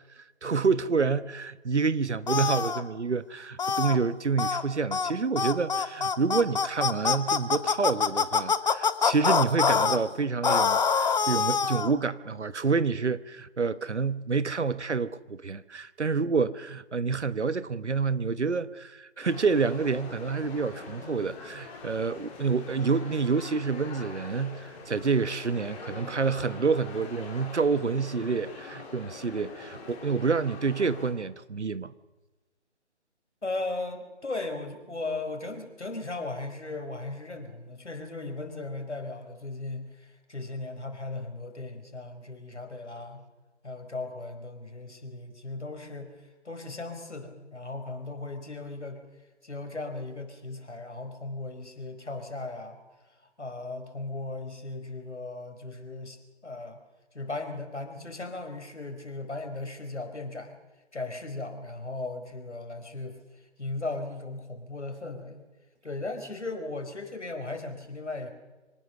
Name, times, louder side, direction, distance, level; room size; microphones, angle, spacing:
voice 1, 0.4-31.9, right 5 dB, 75° right, 1.2 m, -28 dB
sound 1, 2.3-2.8 3.6-4.0 4.4-4.6 4.9-5.1 5.4-10.0 10.4-11.9, left 6 dB, 40° left, 1.1 m, -25 dB
sound 2, 19.2-31.1, left 4 dB, 15° left, 2.7 m, -44 dB
voice 2, 33.4-43.2 43.6-49.0 49.4-52.8 53.0-56.2 56.4-56.8 57.1-60.5 60.9-65.4 65.8-68.3, left 2 dB, 75° left, 4.8 m, -37 dB
25.5 x 18.5 x 6.8 m
figure-of-eight pair, 150°, 35 cm